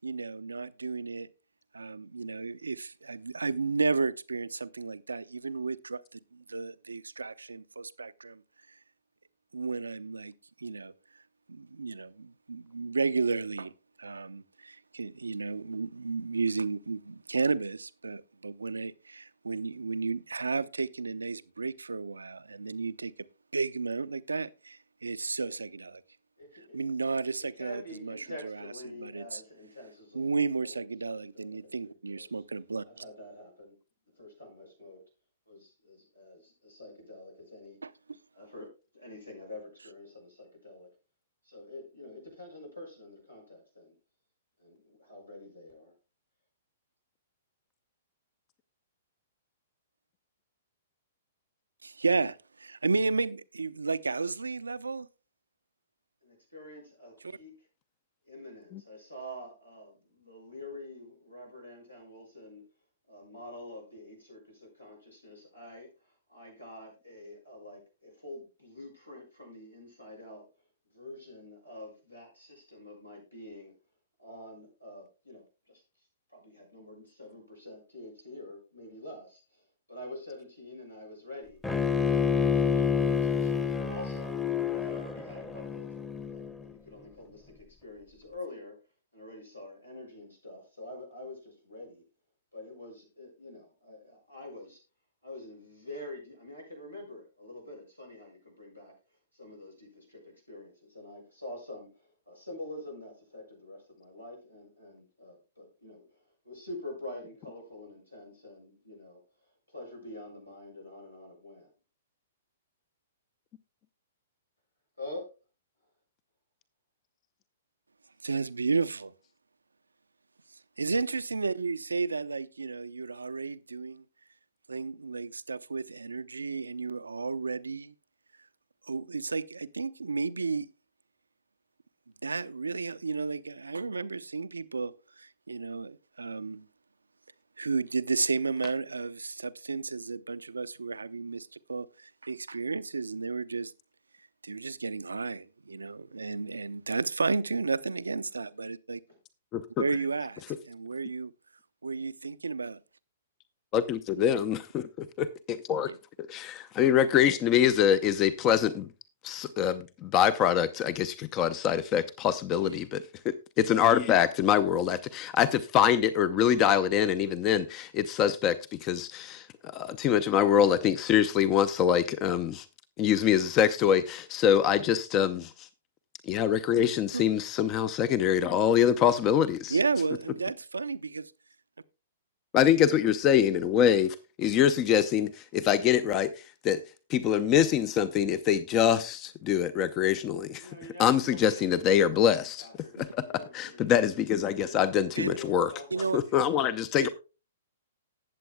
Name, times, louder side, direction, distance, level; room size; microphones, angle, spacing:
voice 1, 0.0-1.3 1.7-8.4 9.5-10.3 10.6-10.9 11.5-13.7 14.0-23.1 23.5-26.0 26.7-29.4 30.1-33.0 37.8-37.9 51.8-55.1 57.2-57.4 118.2-119.1 120.8-124.0 124.7-127.9 128.9-130.7 132.2-136.7 137.6-143.7 144.4-149.0 149.8-151.3 151.8-152.8 155.9-156.0 162.6-162.8 179.7-181.3 195.2-195.4 195.9-196.2 197.0-197.1, right 4 dB, 75° right, 0.5 m, -33 dB
voice 2, 26.4-26.8 27.4-32.3 32.8-33.8 34.1-35.0 35.5-37.8 38.3-38.7 38.9-40.9 41.4-43.9 44.6-45.9 56.2-57.7 58.3-62.6 63.1-70.4 70.9-73.7 74.2-75.8 76.3-81.6 81.9-84.3 84.7-85.9 86.2-88.7 89.1-92.0 92.5-94.8 95.2-98.9 99.3-111.7 115.0-115.3 149.1-149.2 190.5-194.9 195.2-196.8, left 1 dB, 90° left, 6.7 m, -46 dB
Bowed string instrument, 81.6-86.7, left 6 dB, 5° left, 0.9 m, -28 dB
voice 3, 153.7-155.9 156.2-158.9 159.2-172.7 173.0-175.7 176.3-179.8 182.5-186.3 186.6-186.8 187.1-190.6 191.0-192.7 193.5-195.7 196.1-197.1, left 9 dB, 30° left, 0.5 m, -24 dB
19.5 x 7.6 x 2.2 m
figure-of-eight pair, 115°, 0 cm